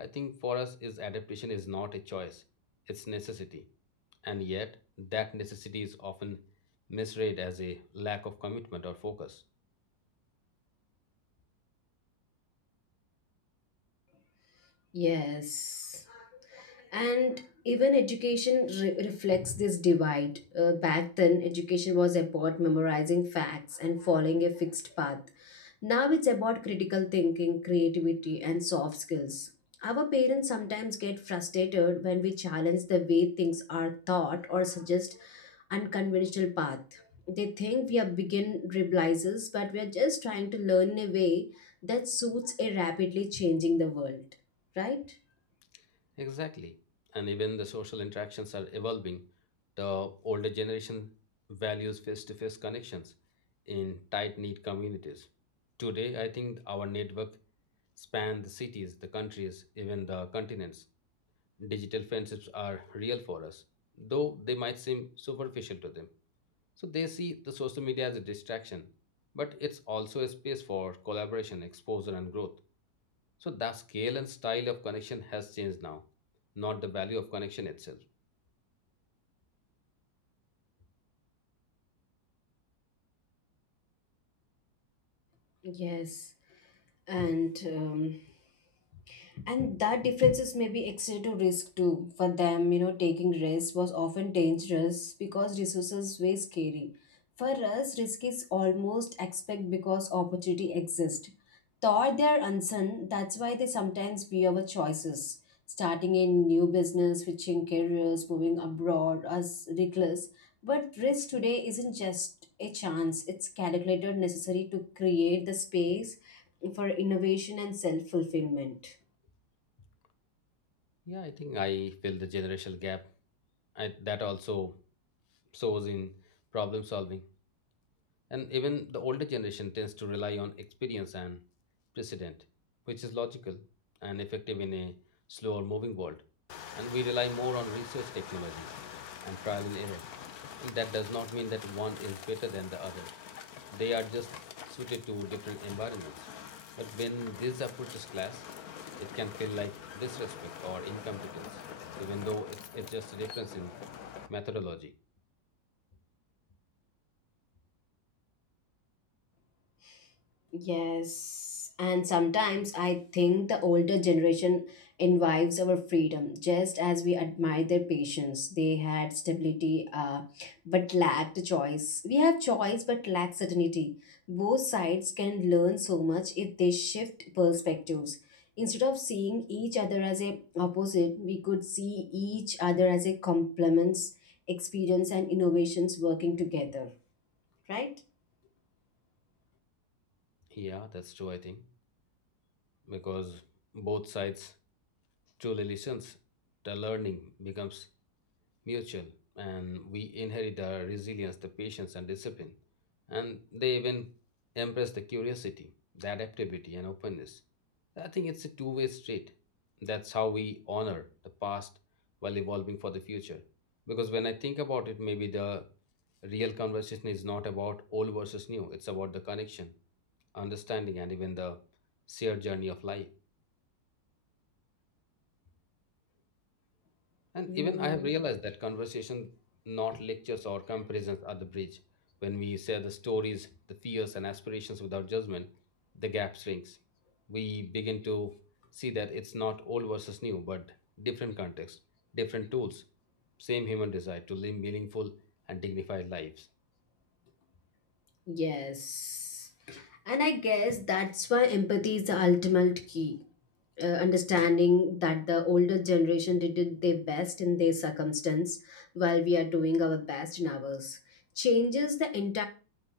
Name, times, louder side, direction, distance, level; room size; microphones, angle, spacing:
voice 1, 0.0-2.4 2.9-3.6 4.2-4.7 5.0-6.4 6.9-9.4 46.2-46.7 47.1-49.2 49.8-51.1 51.5-53.1 53.7-55.3 55.8-57.3 58.0-60.8 61.6-63.6 64.0-66.1 66.8-68.9 69.3-72.5 73.4-76.0 76.6-78.0 121.1-123.0 123.7-124.8 125.5-126.1 126.5-127.2 128.3-130.5 130.8-131.4 132.0-132.4 132.9-133.6 134.0-134.9 135.3-136.2 136.7-138.7 139.2-140.0 140.6-143.1 143.7-144.3 144.7-146.3 146.8-148.4 149.0-151.6 152.0-153.7 154.3-154.9 190.5-191.6 192.9-193.4 193.7-194.5 195.4-196.2 196.6-197.9 198.7-202.5 203.1-204.1 204.6-205.7 206.0-207.4 208.0-209.2 209.8-211.1 211.4-211.7 212.2-213.4 213.9-215.7 216.2-219.7 220.3-221.6 222.1-223.1 227.3-229.3 229.7-231.8 232.2-233.5 233.8-235.5 236.0-236.8 237.3-238.3 238.7-241.8 242.1-242.8 243.4-245.2 245.5-246.5, left 5 dB, 40° left, 0.5 m, -35 dB
voice 2, 14.9-16.3 16.5-29.5 29.8-44.2 44.8-45.0 85.6-86.3 87.1-88.2 89.1-96.9 97.4-101.2 101.8-105.3 105.8-110.3 110.6-112.3 112.6-118.9 159.9-160.0 160.5-177.1 177.4-178.2 178.6-184.1 184.5-186.9 187.7-187.9 227.5-228.1 248.3-253.2 253.8-261.0 261.4-262.5, left 5 dB, 80° left, 2.1 m, -29 dB
sound 1, 136.5-154.3, left 9 dB, 60° left, 1.2 m, -46 dB
8.8 x 6.1 x 5.7 m
omnidirectional pair, 2.0 m